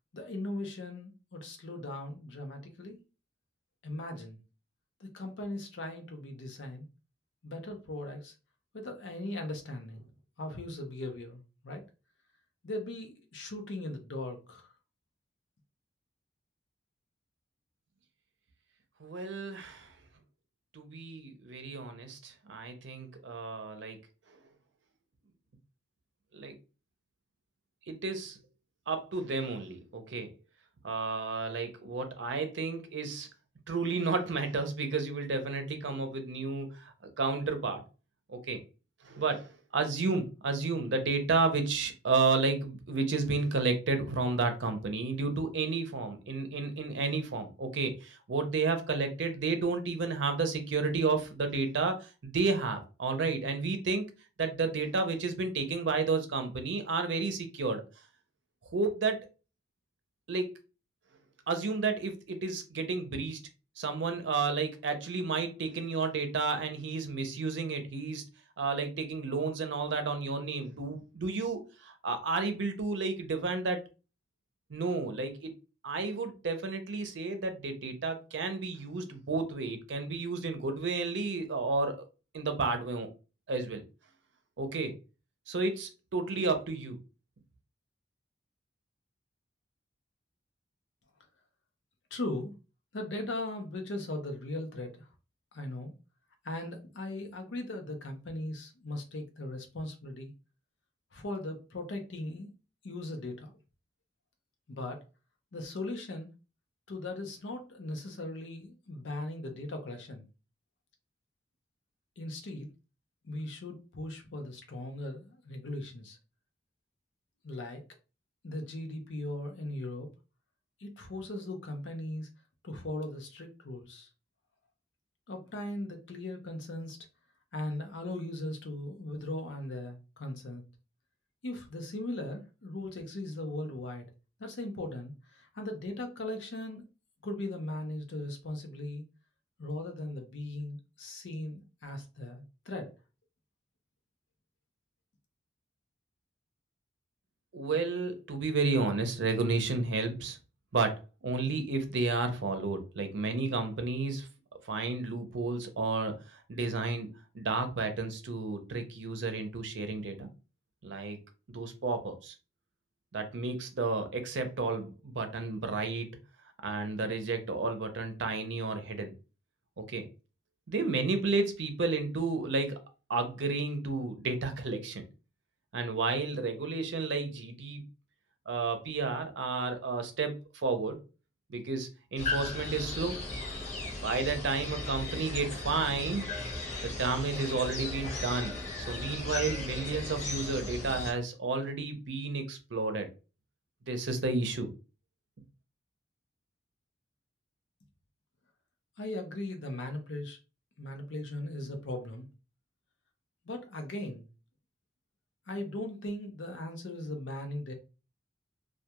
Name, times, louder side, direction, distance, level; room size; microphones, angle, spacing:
voice 1, 0.1-3.0 3.8-4.4 5.0-6.9 7.4-8.3 8.7-10.1 10.4-11.8 12.6-14.7 92.1-92.5 92.9-95.1 95.5-95.9 96.4-100.3 101.1-102.5 102.8-103.5 104.7-105.0 105.5-106.3 106.9-110.2 112.2-112.7 113.2-116.2 117.4-117.8 118.4-120.1 120.8-122.3 122.6-124.1 125.3-127.0 127.5-130.6 131.4-134.0 134.4-136.8 137.2-139.0 139.6-142.9 199.0-200.4 200.8-202.3 203.5-204.3 205.5-207.7, left 1 dB, 75° left, 0.6 m, -39 dB
voice 2, 19.0-19.9 20.7-24.0 26.3-26.5 27.9-28.4 28.9-30.3 30.8-33.3 33.7-37.8 38.3-38.6 39.0-54.1 54.4-57.8 58.7-59.2 60.3-60.5 61.5-63.4 63.8-68.2 68.6-73.8 74.7-75.5 75.8-82.0 82.3-83.1 83.5-83.8 84.6-84.9 85.5-87.0 147.5-150.4 150.7-154.3 154.7-157.1 157.3-160.3 160.8-161.2 161.5-162.3 163.1-166.1 166.6-169.1 169.8-170.0 170.7-172.8 173.1-175.0 175.7-177.8 178.5-181.0 181.5-183.2 184.0-186.3 186.8-193.1 193.9-194.7, right 3 dB, 75° right, 0.6 m, -32 dB
sound 1, 182.2-191.1, left 2 dB, 40° left, 0.7 m, -36 dB
2.2 x 2.2 x 2.9 m
head